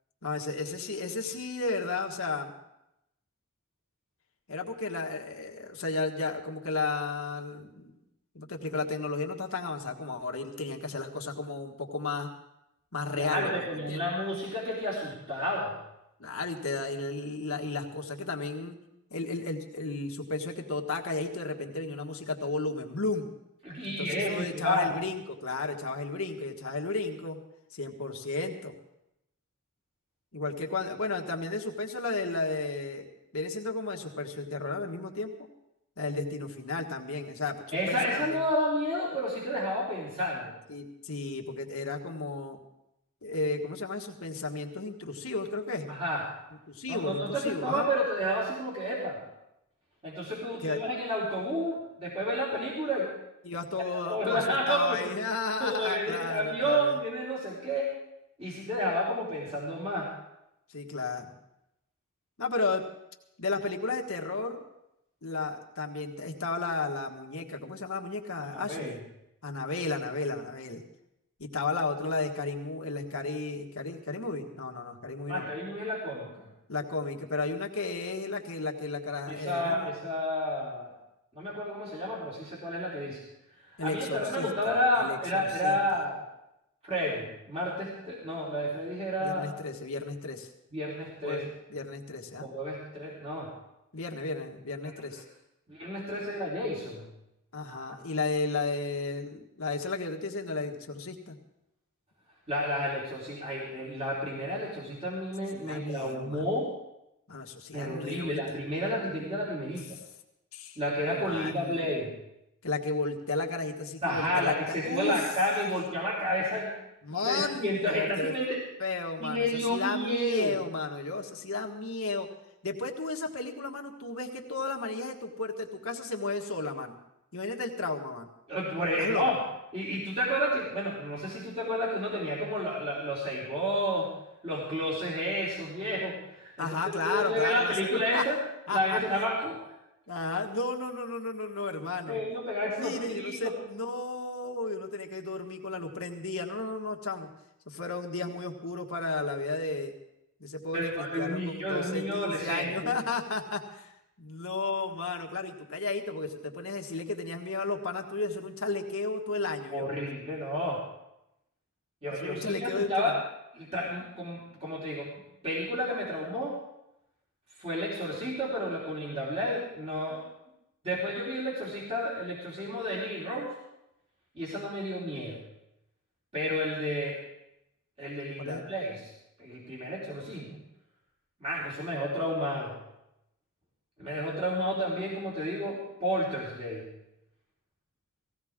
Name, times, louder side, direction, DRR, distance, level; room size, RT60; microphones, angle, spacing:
voice 1, 0.2-2.6 4.5-7.9 8.3-12.3 12.9-14.1 16.2-18.8 19.1-23.3 23.9-27.4 27.7-28.7 30.3-33.1 33.3-35.5 36.0-38.4 40.7-42.6 43.2-45.9 46.7-47.9 50.6-50.8 53.4-56.9 60.7-61.3 62.4-62.8 63.4-64.6 65.2-69.0 69.4-70.8 71.4-75.5 76.7-79.9 83.8-85.8 89.2-90.5 91.2-92.5 93.9-95.2 97.5-101.4 105.5-106.5 107.3-108.4 109.9-110.0 110.5-110.8 111.1-111.9 112.6-115.2 117.0-118.3 118.8-122.3 122.6-127.0 127.3-128.3 129.0-129.3 136.6-138.2 138.7-139.0 140.1-142.2 142.7-147.3 147.7-149.9 150.4-153.9 154.2-159.9 162.1-163.1 178.4-178.6, left 3 dB, 70° left, 1 dB, 1.6 m, -33 dB
voice 2, 13.2-15.8 23.6-24.9 37.7-40.5 45.9-46.2 46.9-49.2 50.0-53.1 54.1-55.0 55.6-57.9 58.4-60.1 68.4-69.0 75.3-76.5 79.3-81.0 81.3-83.2 83.8-86.3 86.8-89.5 90.7-91.4 92.4-93.5 95.7-97.1 97.7-98.0 102.5-106.7 107.7-110.0 110.8-112.2 114.0-116.7 117.2-118.6 119.2-120.6 128.5-129.3 129.7-134.1 134.4-136.8 137.0-138.4 138.7-139.6 142.1-143.5 150.7-152.9 159.7-160.8 162.0-163.2 163.5-165.1 165.4-166.6 167.6-170.2 170.8-173.5 174.3-175.4 176.3-177.2 178.0-179.1 179.4-180.6 181.4-182.8 184.0-186.9, equal, 30° right, -6 dB, 3.6 m, -31 dB
18.5 x 16.0 x 3.7 m, 0.84 s
head